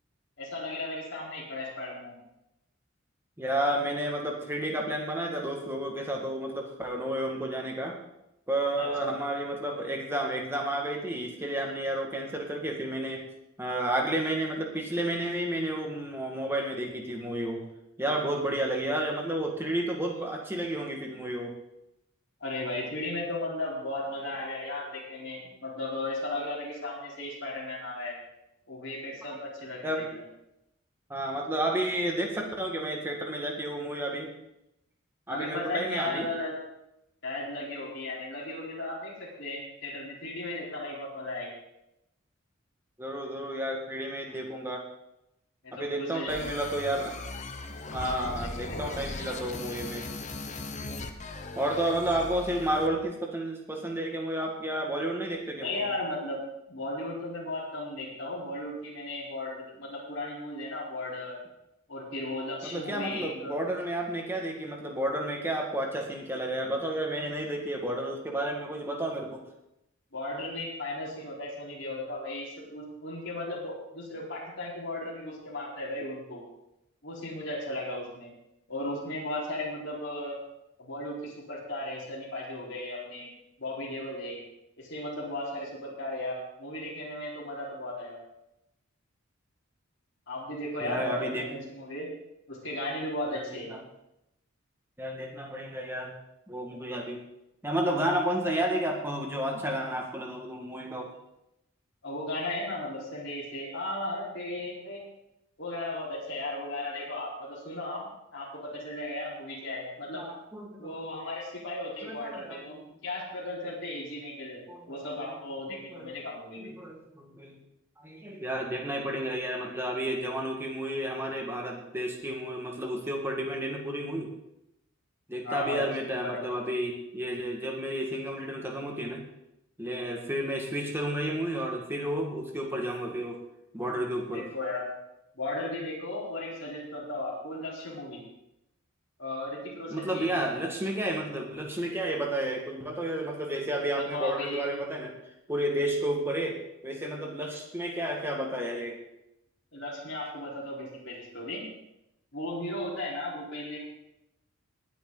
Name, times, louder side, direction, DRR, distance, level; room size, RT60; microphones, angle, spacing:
voice 1, 0.4-2.2 8.8-9.1 22.4-28.2 28.7-30.2 35.3-36.5 37.2-41.5 45.6-46.6 47.9-48.9 55.6-56.4 56.7-61.4 61.9-63.5 70.1-76.4 77.0-78.3 78.7-80.4 80.8-83.3 83.6-84.4 84.8-88.2 90.3-92.1 92.5-93.7 102.0-105.0 105.6-110.2 110.8-112.8 113.0-114.6 114.9-116.7 125.4-126.4 134.3-134.9 135.3-138.2 139.2-140.3 144.1-144.7 149.7-151.6 152.3-153.8, left 2 dB, 55° left, -6 dB, 4.1 m, -36 dB
voice 2, 3.4-8.0 8.5-13.2 13.6-17.7 18.0-21.6 29.8-30.1 31.1-34.3 35.3-36.3 43.0-44.9 45.7-47.2 47.9-50.1 51.6-55.9 62.7-69.4 90.8-91.6 93.3-93.8 95.0-96.1 96.5-97.2 97.6-101.1 110.1-111.0 112.0-112.8 114.7-115.1 115.7-116.1 116.6-117.6 118.0-124.3 125.3-129.2 129.8-133.4 133.7-134.5 139.9-145.2 145.5-146.6 146.8-149.0, right 1 dB, 10° right, 1 dB, 2.0 m, -31 dB
sound 1, 46.3-53.0, left 3 dB, 35° left, 0.9 m, -39 dB
19.5 x 8.6 x 4.0 m, 0.85 s
head